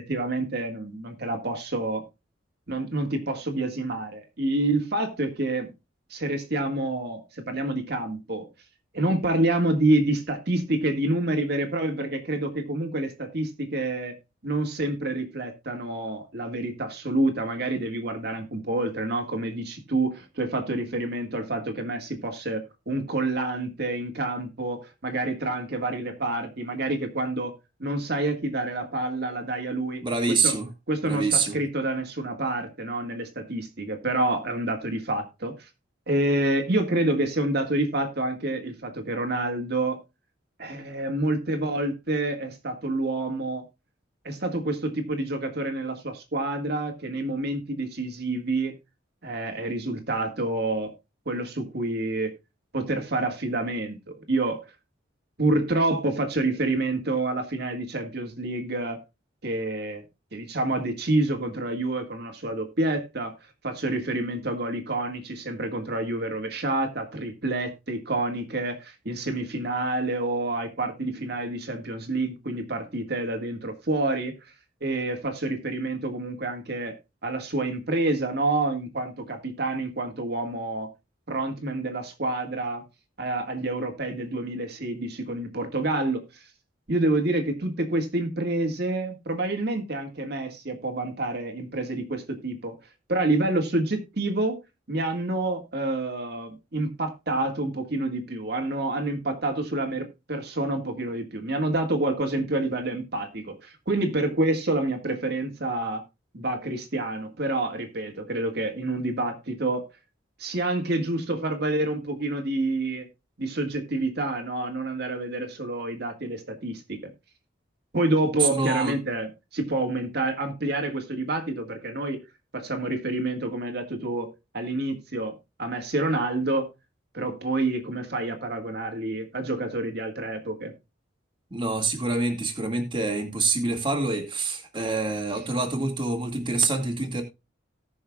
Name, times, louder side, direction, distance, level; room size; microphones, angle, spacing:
voice 1, 0.0-2.0 2.7-5.7 6.1-8.5 8.9-14.1 14.4-27.5 27.8-30.0 30.3-30.6 30.9-35.6 36.1-40.0 40.6-43.6 44.2-48.7 49.2-50.9 51.3-52.3 52.7-54.7 55.4-59.0 59.4-60.0 60.3-63.3 63.6-74.3 74.8-77.0 77.2-80.9 81.3-82.8 83.2-86.2 86.9-92.8 93.1-94.6 94.9-106.0 106.3-109.8 110.4-113.1 113.4-117.1 117.9-122.2 122.5-126.7 127.1-130.7, right 2 dB, 55° right, 1.9 m, -28 dB
voice 2, 30.0-30.7 31.0-31.6 118.5-118.9 131.5-137.2, right 3 dB, 25° right, 2.0 m, -26 dB
18.5 x 6.3 x 2.3 m
head